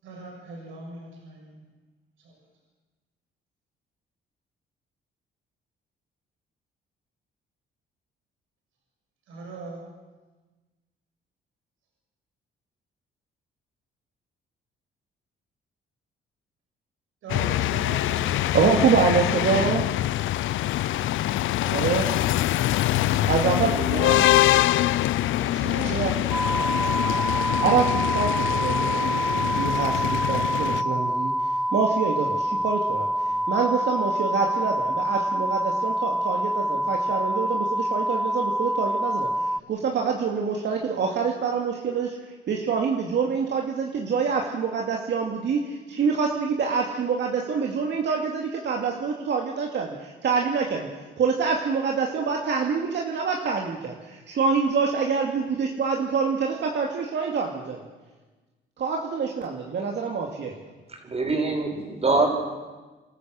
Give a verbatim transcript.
Tarab Kailam and and so forth. Tarab. آقا خوب الان صدا آره از اول عرب مافیایی داداش چی کارت کنم؟ من گفتم مافیا قطعی ندارم، به افشین مقدسیان تا... تارگت نزدم، فک شهروندی بودم، به خود شاهین تارگت نزدم، به خود تارگت نزدم. گفتم فقط جمله مشترک آخرش برام مشکل داشت، به شاهین به جرم این تارگت زدی که جای افشین مقدسیان بودی. چی می‌خواستی بگی؟ به افشین مقدسیان به جرم این تارگت زدی که قبل از خودت تو تارگت نکردی، تحلیل نکردی. خلاص افشین مقدسیان باید تحلیل می‌کرد یا نباید تحلیل می‌کرد؟ شاهین جاش اگر بود بودش باید این کارو می‌کردش، پس برای چی به شاهین تارگت زدی؟ کارتتو نشونم دادی، به نظرم مافیایی. ببین دار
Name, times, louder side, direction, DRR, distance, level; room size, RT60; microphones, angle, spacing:
voice 1, 0.0-1.6 2.2-2.4 9.3-9.8 17.2-18.5 21.6-22.2 25.3-27.1, right 3 dB, 80° right, -1 dB, 6.5 m, -40 dB
sound 1, 17.3-30.8, left 14 dB, 80° left, 0.6 m, -24 dB
voice 2, 18.5-19.9 21.7-22.1 23.2-24.3 25.8-26.1 27.6-31.3 31.7-33.1 33.5-39.3 39.7-42.2 42.5-50.9 51.2-57.8 58.8-60.5, right 5 dB, 60° right, 1 dB, 2.5 m, -26 dB
sound 2, 26.3-39.6, equal, ahead, 0.6 m, -26 dB
voice 3, 60.9-62.3, right 3 dB, 30° right, 3 dB, 5.6 m, -24 dB
28.0 x 13.5 x 7.8 m, 1.3 s
cardioid pair, 90°, 20 cm